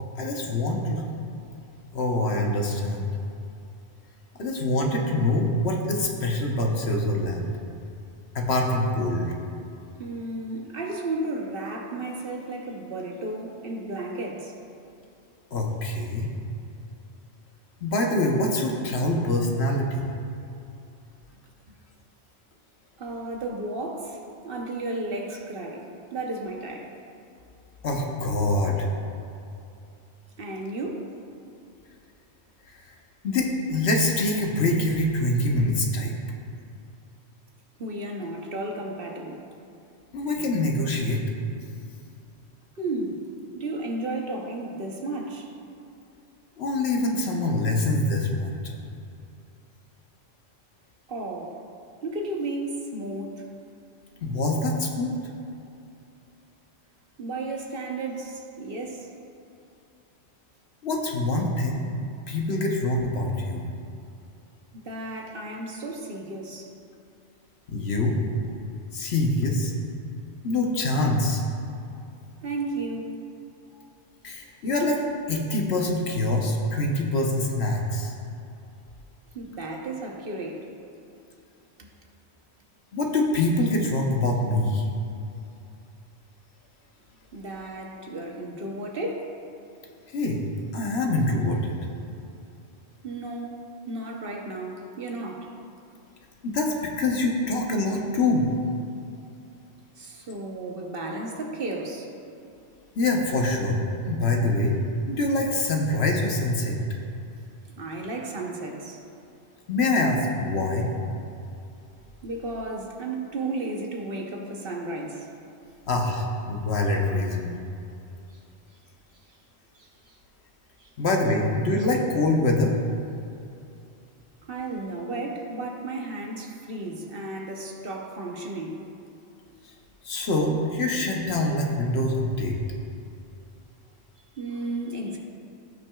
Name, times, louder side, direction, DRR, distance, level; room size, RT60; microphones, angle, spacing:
voice 1, 0.2-1.0 1.9-3.2 4.4-7.5 8.3-9.3 15.5-16.3 17.8-20.0 27.8-28.9 33.2-36.1 40.1-41.2 46.6-48.5 54.2-55.1 60.8-61.8 62.3-63.6 67.7-68.2 68.9-69.7 70.4-71.4 74.2-75.0 75.3-78.1 82.9-84.8 90.1-90.4 90.7-91.8 96.4-98.5 103.0-104.8 105.1-106.8 109.7-110.9 115.9-117.5 121.0-122.7 130.0-132.5, left 2 dB, 70° left, 1 dB, 1.2 m, -25 dB
voice 2, 10.0-14.5 23.0-26.9 30.4-31.0 37.8-39.5 42.8-43.2 43.5-45.5 51.1-51.6 52.0-53.5 57.2-59.1 64.7-66.7 72.4-73.1 73.7-73.9 79.3-80.7 81.8-81.9 87.3-89.3 93.0-95.5 100.0-102.1 107.8-109.0 112.2-115.3 119.8-120.2 120.8-120.9 124.4-128.8 134.4-135.2, right 2 dB, 55° right, 1 dB, 1.1 m, -33 dB
16.5 x 5.9 x 2.3 m, 2.6 s
omnidirectional pair, 1.2 m